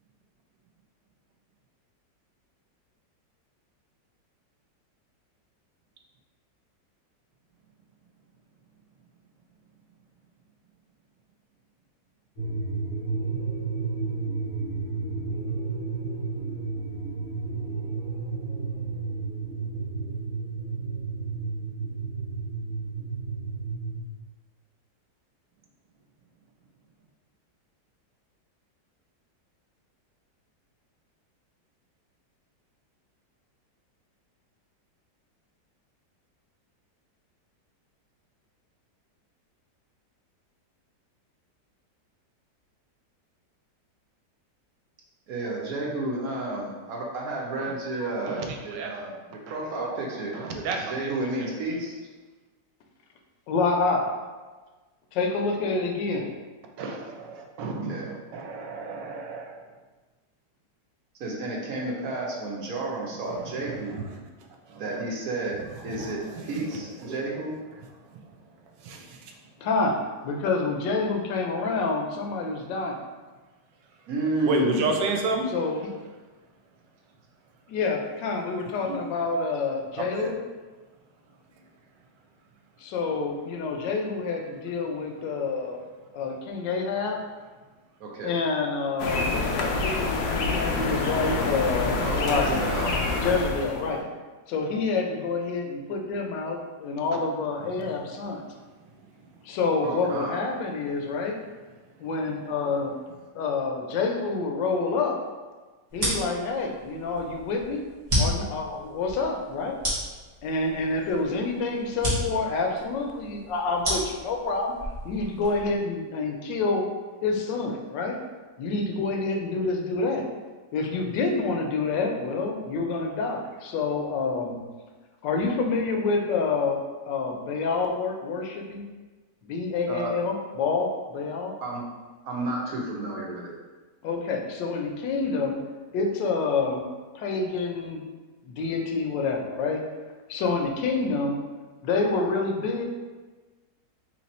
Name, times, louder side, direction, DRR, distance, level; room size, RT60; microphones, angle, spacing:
sound 1, 12.4-24.0, right 4 dB, 50° left, 1.3 m, -32 dB
voice 1, 45.3-52.0 57.9-58.1 61.2-64.0 64.8-67.5 74.1-74.9 88.0-88.3 92.0-92.9 99.8-100.4 129.9-130.1 131.6-131.8 132.3-133.5, right 2 dB, 65° right, -3 dB, 1.1 m, -31 dB
voice 2, 48.0-48.4 48.7-48.9 49.5-50.0 50.3-50.8 56.8-59.6 63.9-64.0 64.7-64.8 66.3-66.6 67.0-67.2 68.8-69.1 74.4-75.5 78.9-79.0 80.0-80.3 97.8-98.0, right 3 dB, 85° right, 2 dB, 1.3 m, -31 dB
voice 3, 53.5-54.1 55.1-56.3 69.6-72.9 75.5-75.9 77.7-80.3 82.8-85.8 86.1-87.2 88.2-92.6 93.2-94.0 94.5-98.4 99.4-101.4 102.0-103.0 103.3-105.2 105.9-107.8 108.2-109.8 110.4-114.7 115.0-116.9 117.2-118.2 118.6-120.2 120.7-124.6 125.2-126.8 127.1-128.8 129.4-131.5 134.0-135.6 135.9-136.9 137.1-138.0 138.5-139.8 140.3-141.4 141.8-142.8, left 3 dB, 85° left, 2 dB, 1.3 m, -27 dB
sound 2, 89.0-93.9, left 3 dB, 70° left, 1.0 m, -27 dB
sound 3, 105.9-115.8, equal, 25° right, 1.2 m, -32 dB
3.2 x 3.0 x 4.1 m, 1.3 s
omnidirectional pair, 1.9 m